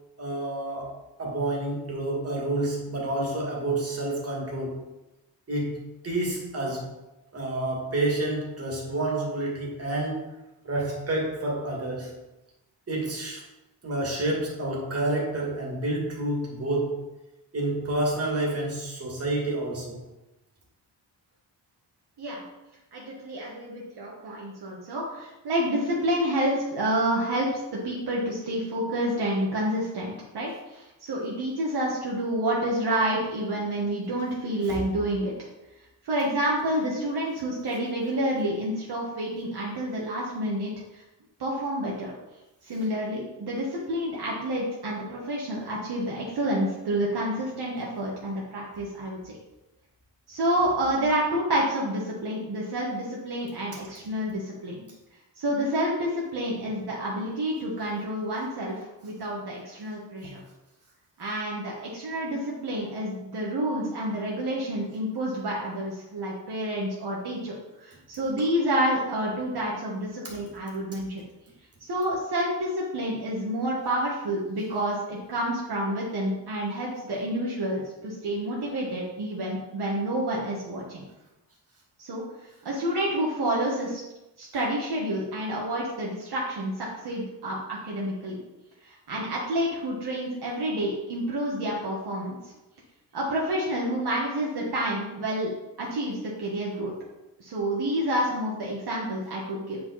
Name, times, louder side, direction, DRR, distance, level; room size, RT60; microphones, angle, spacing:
voice 1, 0.2-4.8 5.5-6.9 7.3-10.3 10.6-12.2 12.9-13.4 13.8-17.1 17.5-20.0, right 2 dB, 35° right, -2 dB, 2.4 m, -29 dB
voice 2, 22.9-35.3 36.0-41.0 41.4-42.1 42.6-49.3 50.3-54.9 55.4-60.4 61.2-71.2 71.8-81.0 82.0-82.2 82.6-84.0 84.4-88.4 88.8-92.5 93.1-95.5 95.8-96.9 97.4-99.8, right 1 dB, 60° right, -4 dB, 1.6 m, -29 dB
8.2 x 5.0 x 4.2 m, 0.99 s
wide cardioid pair, 140°, 43 cm